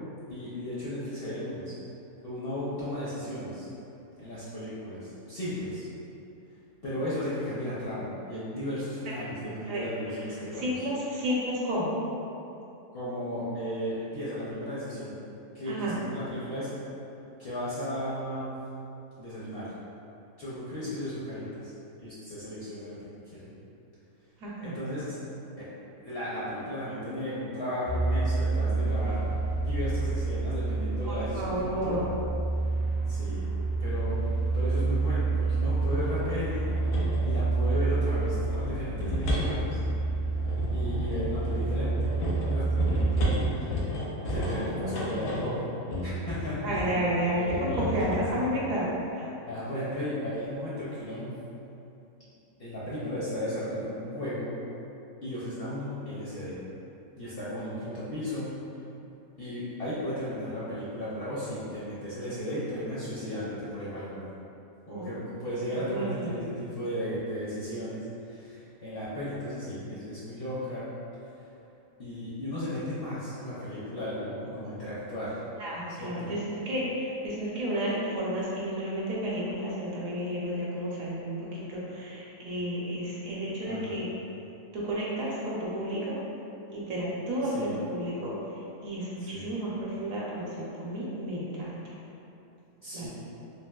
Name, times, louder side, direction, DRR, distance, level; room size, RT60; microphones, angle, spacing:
voice 1, 0.3-1.7 2.2-3.7 4.2-5.8 6.8-10.7 12.9-15.1 15.5-16.7 17.4-18.6 19.2-19.7 20.4-21.7 22.0-23.0 23.4-23.5 24.6-25.2 25.6-25.7 26.0-29.2 29.5-32.1 33.1-33.4 33.8-34.1 34.5-36.6 37.2-39.8 40.7-42.0 42.5-43.8 44.2-45.7 46.0-47.9 48.5-48.6 49.5-51.3 52.6-54.5 55.2-56.6 57.2-58.5 59.4-64.3 64.9-70.8 72.0-75.4 75.9-76.3 83.7-83.9 87.4-87.7 89.2-89.5 92.8-93.1, equal, 60° left, -10 dB, 0.6 m, -35 dB
voice 2, 10.5-11.9 15.7-15.9 24.4-24.8 31.1-32.1 44.4-45.2 46.6-48.9 49.1-49.3 64.9-65.0 65.9-66.3 75.6-76.4 76.6-84.1 84.7-86.2 86.7-88.3 88.8-91.9 92.9-93.1, equal, 70° right, -6 dB, 1.0 m, -32 dB
sound 1, 27.9-43.5, right 3 dB, 40° right, 0.6 m, -28 dB
sound 2, 35.8-37.4 38.5-47.0 47.5-48.3, equal, 75° left, 1.0 m, -33 dB
3.4 x 2.5 x 2.2 m, 2.8 s
omnidirectional pair, 1.5 m